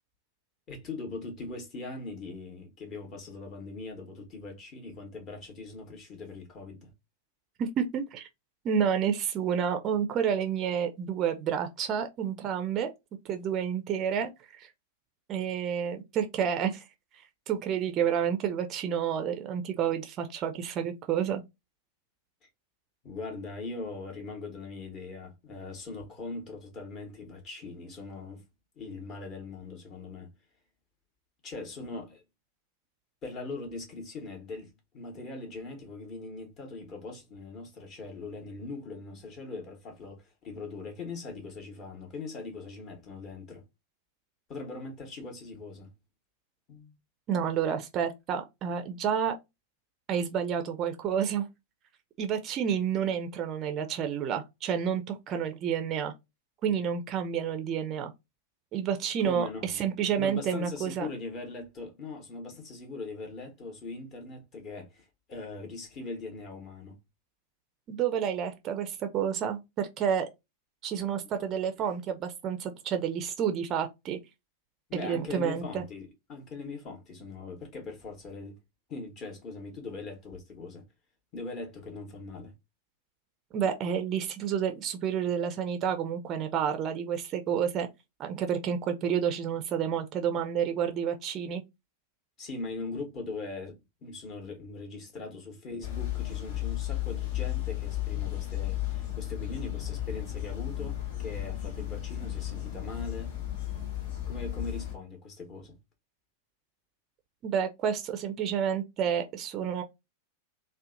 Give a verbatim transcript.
E tu dopo tutti questi anni di- che abbiamo passato la pandemia, dopo tutti i vaccini, quante braccia ti sono cresciute per il Covid? No, nessuna. Ho ancora le mie due braccia, entrambe, tutte e due intere. Ehm, perché tu credi che veramente il vaccino de anti-Covid faccia chissà che cosa? Guarda, io rimango della mia idea, eh, sono contro totalmente i vaccini, sono il male del mondo secondo me. Cioè, sono, per la loro descrizione, del materiale genetico che viene iniettato di proposito nelle nostre cellule, nel nucleo delle nostre cellule per farlo riprodurre. Che ne sai di cosa ci fanno? Che ne sai di cosa ci mettono dentro? Potrebbero metterci qualsiasi cosa. No, allora aspetta, ehm, già hai sbagliato qualcosa. I vaccini non entrano nella cellula, cioè non toccano il D N A, quindi non cambiano il D N A. Il Come vaccino è no? Sono semplicemente una abbastanza sicuro cosa. di aver letto, no, sono abbastanza sicuro di aver letto su internet che eh, riscrive il D N A umano. Dove l'hai letta questa cosa? Perché ci sono state delle fonti abbastanza, cioè degli studi fatti, Beh, anche le mie evidentemente. fonti, anche le mie fonti sono, perché per forza le... Cioè, scusami, tu dove hai letto queste cose? Dove hai letto che non fa male? Beh, eh, l'Istituto de- Superiore della Sanità comunque ne parla di queste cose, anche perché in quel periodo ci sono state molte domande riguardo i vaccini. Sì, ma in un gruppo dove mi sono re- registrato su Facebook ci sono- c'è un sacco di gente che esprime queste, queste opinioni, queste esperienze che ha avuto, che ha fatto il vaccino, si è sentita male. Come, come rispondi a queste cose? Beh, questo semplicemente sono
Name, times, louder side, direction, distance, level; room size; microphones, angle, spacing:
voice 1, 0.7-6.9 23.0-28.4 28.8-30.3 31.4-32.2 33.2-43.6 44.5-45.9 46.7-47.0 59.2-59.8 60.2-67.0 71.8-71.9 74.9-78.6 78.9-80.8 81.3-82.5 92.4-100.9 101.2-103.3 104.3-105.8, left 3 dB, 35° left, 1.0 m, -41 dB
voice 2, 7.6-8.3 8.6-12.9 13.2-14.7 15.3-16.8 17.1-21.4 47.3-49.3 50.1-51.5 52.2-56.1 56.6-58.1 58.7-61.1 67.9-70.2 70.8-74.2 74.9-75.8 83.5-87.9 88.2-91.6 107.4-109.8, right 8 dB, 30° right, 0.4 m, -30 dB
sound 1, 95.8-105.0, left 14 dB, 55° left, 0.7 m, -34 dB
2.8 x 2.1 x 2.3 m
figure-of-eight pair, 90°, 0 cm